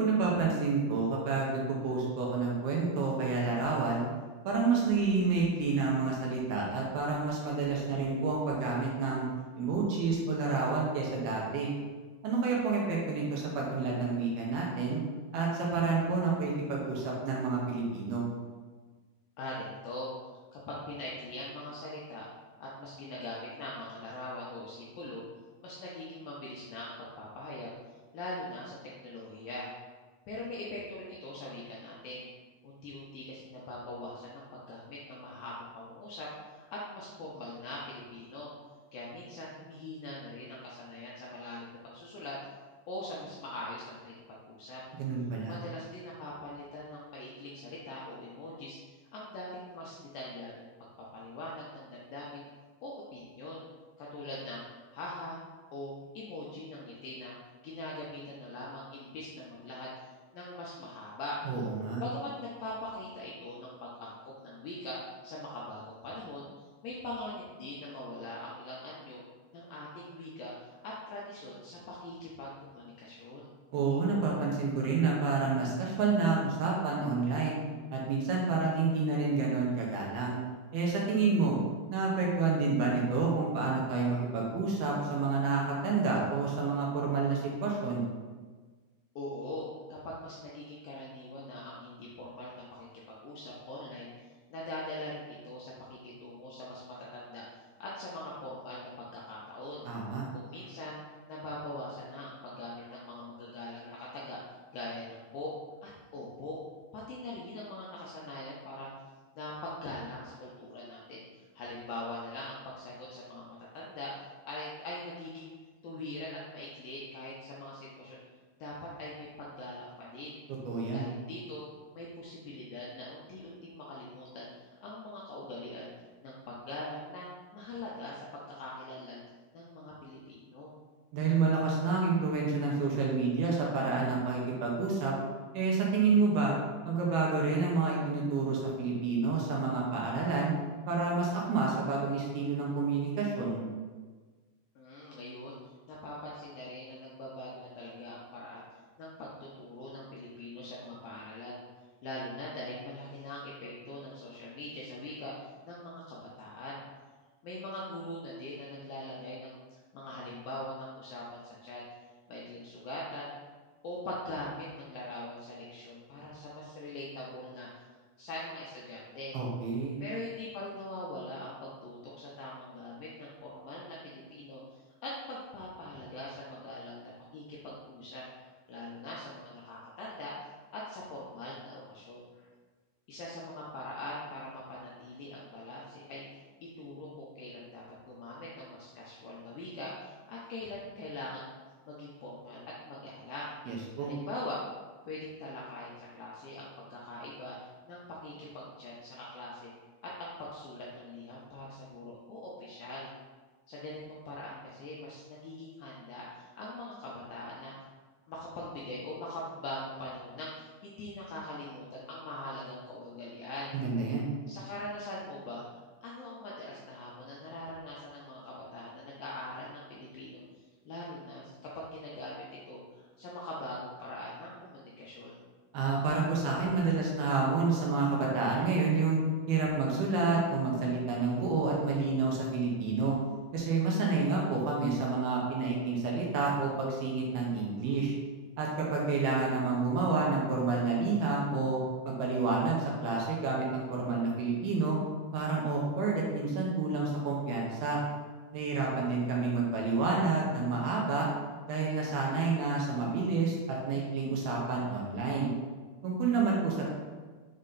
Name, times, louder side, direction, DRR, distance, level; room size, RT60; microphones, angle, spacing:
voice 1, 0.0-4.0 4.5-9.3 9.6-11.7 12.2-15.0 15.3-18.3 45.0-45.6 61.5-62.0 73.7-77.6 77.9-80.4 80.7-81.6 81.9-88.0 99.9-100.3 120.7-121.1 131.1-135.1 135.5-136.6 136.9-140.5 140.9-143.6 169.3-170.0 193.7-194.1 213.7-214.3 225.7-229.2 229.5-233.2 233.5-238.1 238.6-245.0 245.3-248.0 248.5-251.3 251.7-255.5 256.0-256.9, right 4 dB, 75° right, -2 dB, 2.6 m, -29 dB
voice 2, 19.4-20.1 20.5-22.3 22.6-25.2 25.6-27.7 28.1-29.7 30.3-32.3 32.6-38.5 38.9-42.4 42.9-44.8 45.5-52.4 52.8-53.7 54.0-54.6 54.9-55.4 55.7-57.4 57.6-61.4 62.0-69.2 69.5-73.5 89.2-97.5 97.8-99.9 100.3-104.4 104.7-105.5 105.8-106.6 106.9-108.9 109.4-114.1 114.5-115.5 115.8-118.2 118.6-120.4 120.9-121.7 121.9-125.9 126.2-129.2 129.5-130.7 144.8-148.7 149.0-151.6 152.0-156.8 157.4-161.8 162.3-163.4 163.8-167.9 168.2-169.4 170.0-180.3 180.7-182.5 183.1-186.3 186.8-191.6 191.9-193.5 194.0-194.6 195.0-199.7 200.0-203.1 203.7-207.7 208.3-213.7 214.5-215.6 216.0-225.4, left 1 dB, 80° left, -5 dB, 2.1 m, -42 dB
6.6 x 4.1 x 3.8 m, 1.4 s
omnidirectional pair, 4.9 m